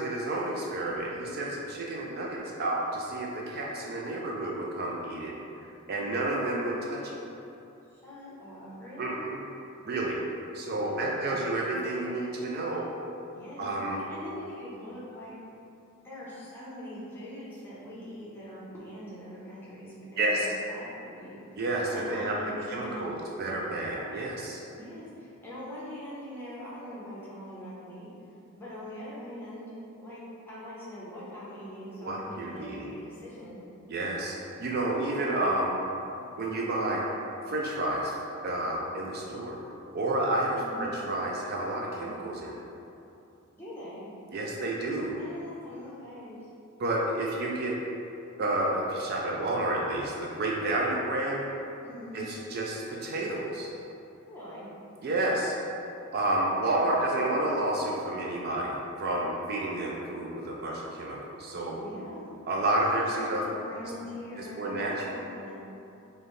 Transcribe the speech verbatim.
In his own experiment, he sent some chicken nuggets out to see if the cats in the neighborhood would come eat it, and none of them would touch it. Mm-hmm. Really? So that tells you everything you need to know. Um, And then you look like there are so many foods that we eat that are banned in other countries because they're so yes, bad for you. yes, and they have the chemicals that are bad. Yes. Yes. And on one hand, you know, I want to control my weight, but on the other hand, like I like to know what I'm eating so I What can make you're an educated eating. decision. Yes. You know, even um, when you buy French fries uh, in the store, or Irish French fries have a lot of chemicals in them. Do they? Yes, they do. Oh, that's on the page. But if you get, uh, if you shop at Walmart at least, the Great Value brand, Mm-hmm. it's just potatoes. Really? Yes. Um, Walmart doesn't want a lawsuit from anybody from feeding them food with a bunch of chemicals. So Yeah. a lot of their stuff Around is, is here, more natural. um,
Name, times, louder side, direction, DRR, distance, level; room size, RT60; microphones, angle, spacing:
voice 1, 0.0-5.3 5.9-7.2 9.0-9.4 9.9-10.2 10.5-12.9 13.6-14.0 20.2-20.5 21.6-22.3 22.7-24.6 32.0-32.9 33.9-35.7 36.4-37.0 37.5-38.1 38.4-39.6 39.9-42.6 44.3-45.2 46.8-47.8 48.4-51.5 52.1-53.7 55.0-55.6 56.1-61.8 62.5-63.4 64.4-65.2, right 1 dB, 45° right, -2 dB, 0.3 m, -30 dB
voice 2, 7.9-9.3 10.9-11.5 13.3-15.4 16.0-21.6 21.9-23.1 24.7-28.1 28.5-33.6 40.6-41.0 43.5-44.1 45.1-46.4 51.8-52.2 54.2-54.7 56.8-57.3 61.7-62.3 63.0-65.5, left 1 dB, 10° left, -9 dB, 0.8 m, -43 dB
4.0 x 2.6 x 3.2 m, 2.7 s
head